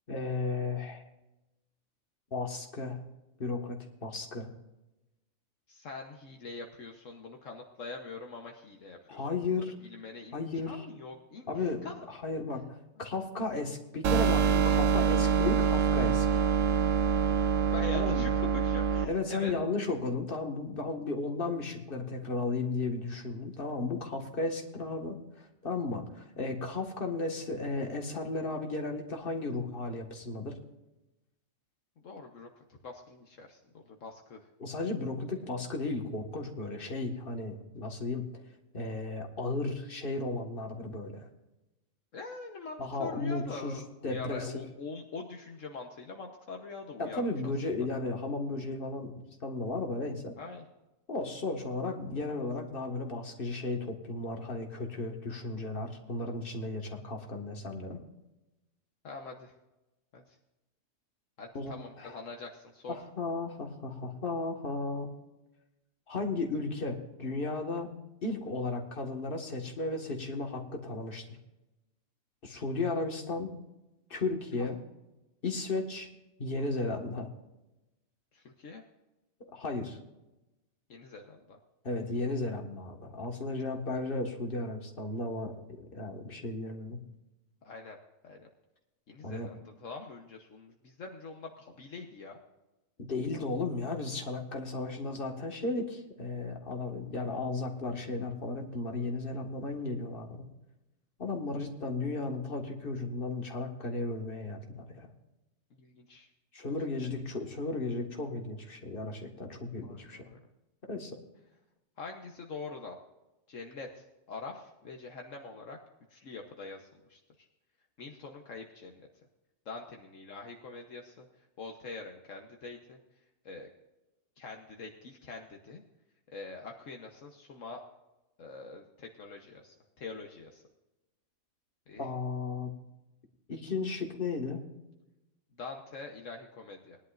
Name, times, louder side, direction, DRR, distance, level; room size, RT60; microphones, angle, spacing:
voice 1, 0.1-1.0 2.3-3.0 3.4-4.5 9.1-9.7 10.3-10.8 11.5-11.8 12.1-16.3 17.9-18.3 19.1-30.6 34.6-38.2 38.7-41.3 42.8-43.8 44.0-44.5 47.0-49.1 49.4-50.3 51.1-58.0 61.5-62.2 62.9-65.1 66.1-67.9 68.2-71.2 72.4-73.5 74.1-74.8 75.4-76.1 76.4-77.3 79.5-80.0 81.8-87.0 89.2-89.5 93.0-100.5 101.2-105.1 106.5-110.3 110.8-111.2 132.0-132.7 133.5-134.6, left 3 dB, 45° left, 2 dB, 1.9 m, -34 dB
voice 2, 5.7-11.9 17.7-19.5 32.0-34.5 42.1-47.3 50.4-50.6 59.0-59.5 60.1-60.4 61.4-63.0 74.6-74.7 78.3-78.8 80.9-81.6 87.6-88.0 88.2-88.5 89.1-92.4 105.7-106.3 107.0-107.2 109.8-110.4 112.0-113.0 113.5-115.8 116.1-117.5 118.0-119.0 119.6-121.3 121.6-123.0 123.4-123.7 124.4-125.8 126.3-127.8 128.4-130.6 131.9-132.1 135.6-137.0, left 4 dB, 70° left, 2 dB, 1.4 m, -44 dB
sound 1, 14.0-19.0, right 7 dB, 75° right, 1.1 m, -25 dB
20.0 x 11.0 x 2.6 m, 1.0 s
omnidirectional pair, 1.4 m